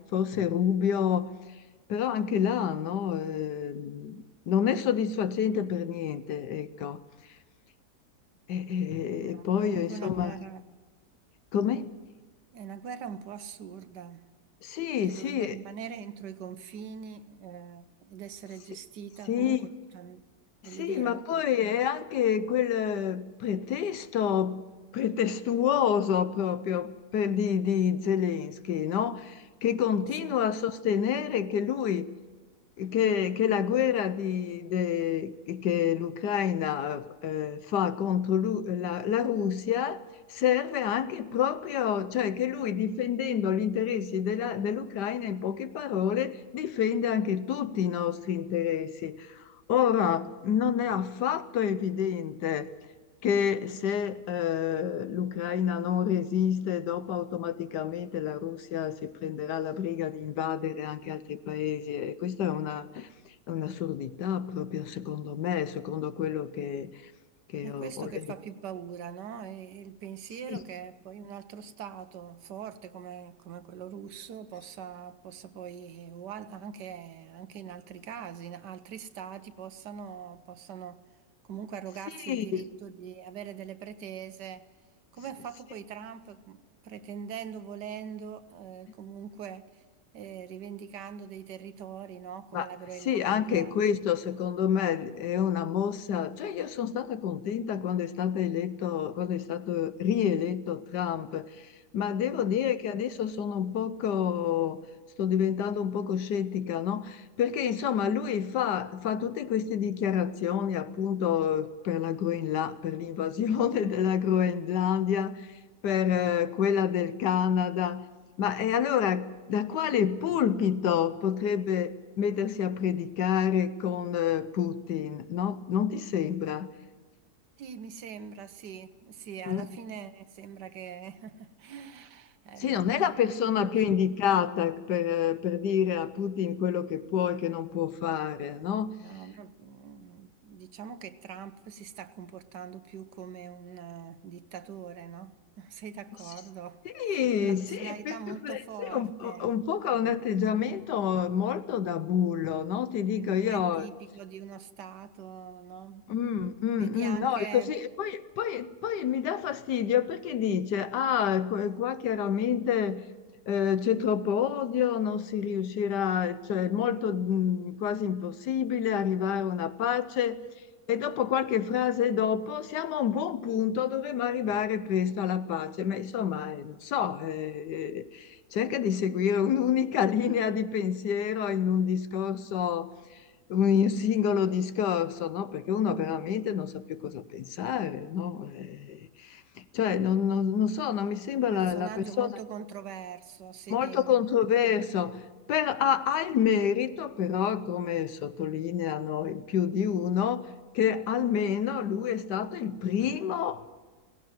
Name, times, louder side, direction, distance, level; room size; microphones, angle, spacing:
voice 1, 0.1-1.3 1.9-7.0 8.5-10.3 11.5-11.9 14.6-15.6 19.3-19.6 20.8-24.6 24.9-32.1 32.8-40.0 40.3-49.4 49.7-52.7 53.2-63.1 63.5-66.9 67.5-68.1 70.5-70.6 82.2-82.6 92.5-92.7 93.1-101.7 101.9-104.9 105.2-115.5 115.8-118.1 118.4-126.7 129.5-129.7 132.6-138.9 146.8-153.9 156.1-163.1 163.5-170.4 170.9-182.9 183.5-192.3 193.7-200.5 200.7-203.7, left 9 dB, 80° left, 1.4 m, -28 dB
voice 2, 9.2-10.6 12.5-14.3 15.0-20.2 20.6-21.5 30.2-30.4 67.6-81.0 81.5-84.7 85.1-89.8 90.1-93.7 127.6-133.4 133.7-133.8 139.0-149.5 149.9-150.2 153.2-156.4 156.8-157.7 191.5-194.2, right 8 dB, 80° right, 1.5 m, -42 dB
17.5 x 17.0 x 9.2 m
omnidirectional pair, 1.8 m